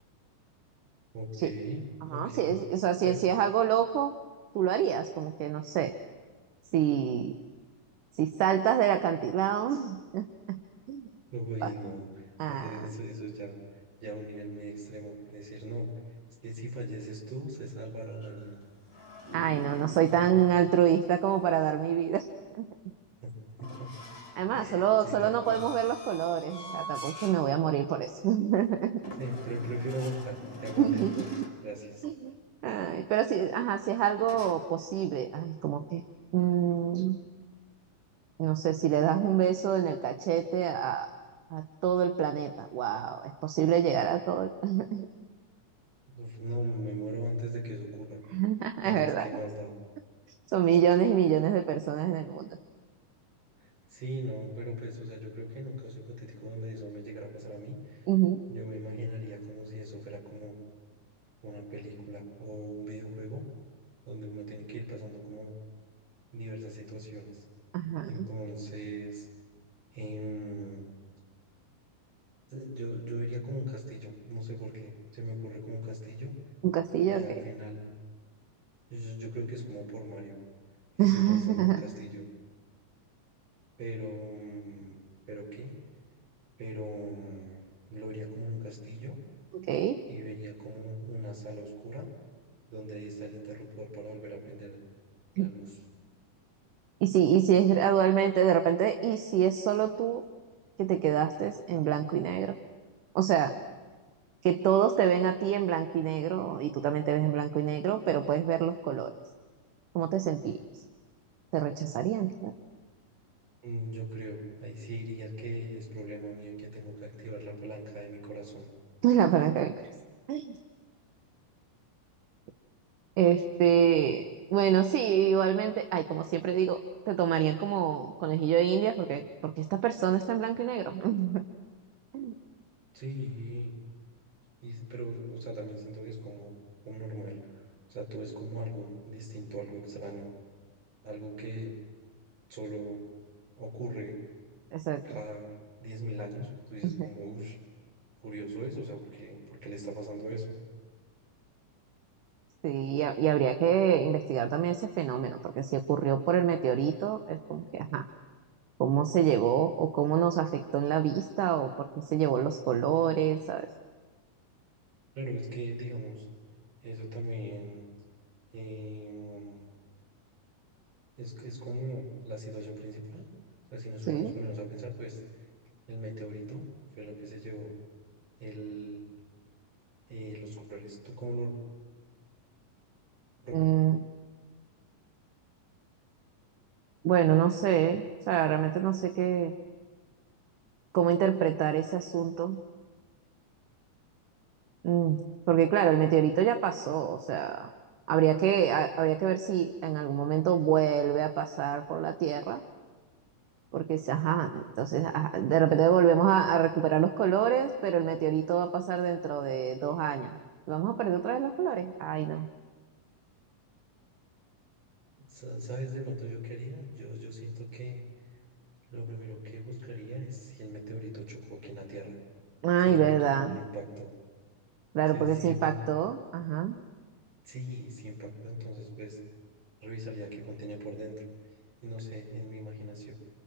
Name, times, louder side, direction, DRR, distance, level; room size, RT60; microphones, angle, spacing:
voice 1, 1.1-2.5 3.0-3.2 11.3-13.6 14.0-15.9 16.4-18.6 20.4-20.5 23.2-23.3 23.6-23.9 24.5-25.6 29.2-31.3 31.6-32.1 46.1-48.2 48.8-49.7 53.6-58.1 58.5-60.6 61.4-63.4 64.1-65.5 66.3-67.4 68.1-69.3 69.9-70.9 72.5-76.4 77.1-77.9 78.9-80.4 81.0-82.2 83.8-85.0 85.3-85.8 86.6-87.6 87.9-89.2 90.1-92.1 92.7-94.8 95.4-95.7 113.6-118.7 132.9-133.7 134.6-136.5 136.8-140.3 141.0-141.8 142.5-143.0 143.6-144.1 145.0-145.5 145.8-147.6 148.2-150.6 165.2-166.3 166.8-167.8 168.5-169.7 171.2-173.3 173.7-175.2 175.9-176.7 177.0-177.7 178.4-179.1 180.1-181.5 183.4-183.5 215.3-218.0 218.9-222.1 222.8-224.1 225.1-225.8 227.4-229.2 229.8-231.2 231.8-233.1, right 1 dB, 50° right, 1 dB, 6.4 m, -39 dB
voice 2, 2.1-4.1 4.6-5.9 6.7-7.3 8.1-10.6 10.9-11.1 11.6-11.7 12.4-12.9 19.3-22.3 22.6-22.7 24.4-29.0 30.8-31.5 32.0-32.3 32.6-36.0 36.3-37.2 38.4-41.1 41.5-45.1 48.3-49.3 50.5-52.6 58.1-58.4 67.7-68.3 76.6-77.3 81.0-81.8 89.5-90.0 95.4-95.5 97.0-100.2 100.8-102.6 103.2-103.6 104.4-109.1 110.0-110.8 111.5-112.5 119.0-119.8 120.3-120.6 123.2-126.8 127.1-131.5 132.1-132.4 144.7-145.0 146.8-147.1 152.6-158.1 158.8-163.7 174.1-174.3 183.5-184.0 187.0-189.5 190.9-192.6 194.8-195.2 195.5-197.7 198.1-202.6 203.7-210.4 210.7-212.5 222.6-223.6 224.9-226.8, right 10 dB, 75° right, 9 dB, 2.5 m, -27 dB
sound 1, 18.0-20.3 23.6-27.4 27.9-28.0 29.0-31.6 34.2-34.5, equal, 20° left, 3.4 m, -44 dB
28.5 x 26.5 x 7.8 m, 1.3 s
omnidirectional pair, 3.8 m